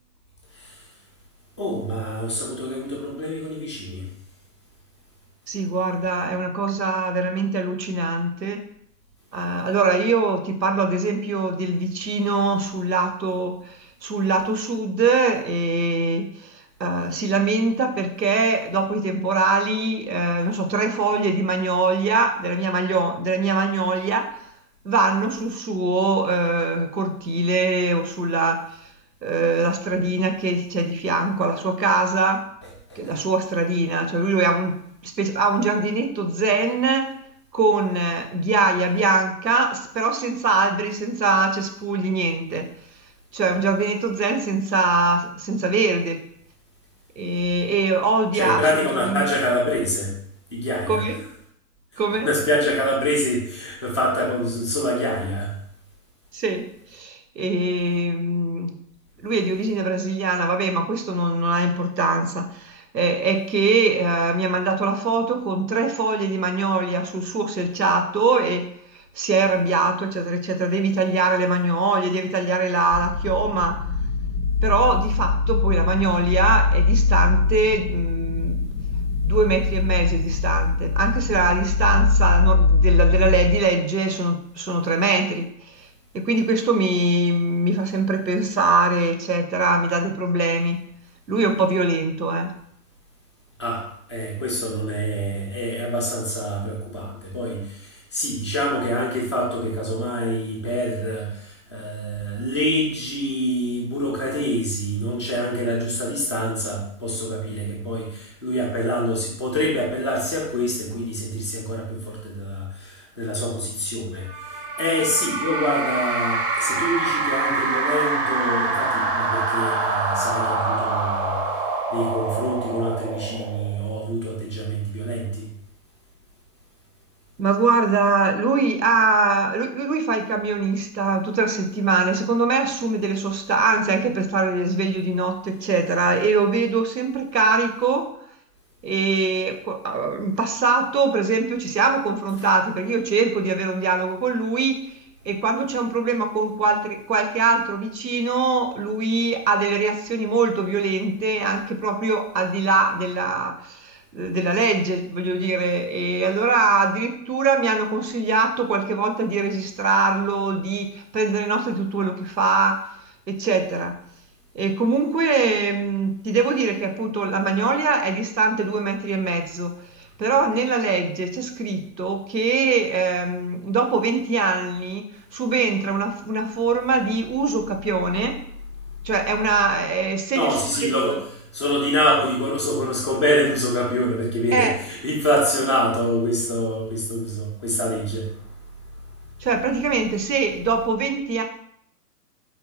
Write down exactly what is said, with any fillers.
Oh, ma ho saputo che hai avuto problemi con i vicini. Sì, guarda, è una cosa veramente allucinante. Ah, allora, io ti parlo ad esempio del vicino sul lato, sul lato sud e eh, si lamenta perché dopo i temporali, eh, non so, tre foglie di magnolia, della mia, maglio- della mia magnolia, vanno sul suo eh, cortile o sulla eh, la stradina che c'è di fianco alla sua casa, che è la sua stradina, cioè lui ha un, spe- ha un giardinetto zen con ghiaia bianca, s- però senza alberi, senza cespugli, niente. Cioè un giardinetto zen senza, senza verde e, e Cioè, in odia pratica una spiaggia assolutamente. calabrese di ghiaia. Come? Una Come? spiaggia calabrese fatta con sola ghiaia. Sì, e, mm, lui è di origine brasiliana, vabbè, ma questo non, non ha importanza. Eh, è che eh, mi ha mandato la foto con tre foglie di magnolia sul suo selciato e si è arrabbiato, eccetera, eccetera. Devi tagliare le magnolie, devi tagliare la, la chioma, però di fatto poi la magnolia è distante mh, due metri e mezzo è distante, anche se la distanza no- della, della le- di legge sono, sono tre metri. E quindi questo mi, mi fa sempre pensare, eccetera, mi dà dei problemi. Lui è un po' violento, eh. Ah, eh, questo non è, è abbastanza preoccupante. Poi sì, diciamo che anche il fatto che casomai per eh, leggi burocratesi non c'è anche la giusta distanza, posso capire che poi lui appellandosi potrebbe appellarsi a questo e quindi sentirsi ancora più forte della, della sua posizione. Eh sì, io guarda, se tu dici che è anche violento, infatti, ma perché eh, sai che ha avuto dei confronti con altri vicini o avuto atteggiamenti violenti? Ma guarda, lui, ha, lui, lui fa il camionista tutte le settimane, secondo me assume delle sostanze anche per stare sveglio di notte, eccetera, e lo vedo sempre carico. E qu- in passato, per esempio, ci siamo confrontati perché io cerco di avere un dialogo con lui e quando c'è un problema con qualche, qualche altro vicino, lui ha delle reazioni molto violente, anche proprio al di là della, della legge, voglio dire. E allora addirittura mi hanno consigliato qualche volta di registrarlo, di prendere nota di tutto quello che fa, eccetera. E comunque mh, ti devo dire che appunto la Magnolia è distante due metri e mezzo, però nella legge c'è scritto che ehm, dopo venti anni subentra una, una forma di uso capione, cioè è una, è- se No, sì, sì, nessuno... lo- sono di Napoli, conosco, conosco bene l'uso campione perché viene Eh, inflazionato questo, questo uso, questa legge. cioè praticamente se dopo venti anni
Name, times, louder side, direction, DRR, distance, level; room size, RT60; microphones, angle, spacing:
voice 1, 1.6-4.1 32.6-33.1 48.3-50.1 50.5-51.1 51.9-55.5 93.6-121.6 121.9-125.5 180.3-188.3, equal, 20° left, -2 dB, 0.4 m, -25 dB
voice 2, 5.5-8.6 9.3-16.5 16.8-24.3 24.8-28.6 29.2-32.5 33.0-34.8 35.0-37.1 37.5-42.7 43.3-46.2 47.2-48.6 49.0-49.2 50.9-51.2 52.0-52.3 56.3-56.7 56.9-58.7 59.2-68.7 68.9-73.8 74.6-78.7 79.2-85.5 85.7-85.9 86.1-90.8 91.3-92.5 127.4-138.1 138.8-144.8 145.3-162.9 163.3-164.0 164.5-169.7 170.2-175.1 175.3-178.3 179.0-180.5 180.8-181.2 184.5-184.7 189.4-191.4, right 3 dB, 85° right, 6 dB, 0.8 m, -22 dB
sound 1, 72.9-83.6, left 4 dB, 85° left, 0.6 m, -21 dB
sound 2, 114.3-123.9, right 3 dB, 35° right, 0.6 m, -25 dB
4.5 x 3.2 x 2.9 m, 0.67 s
figure-of-eight pair, 130°, 49 cm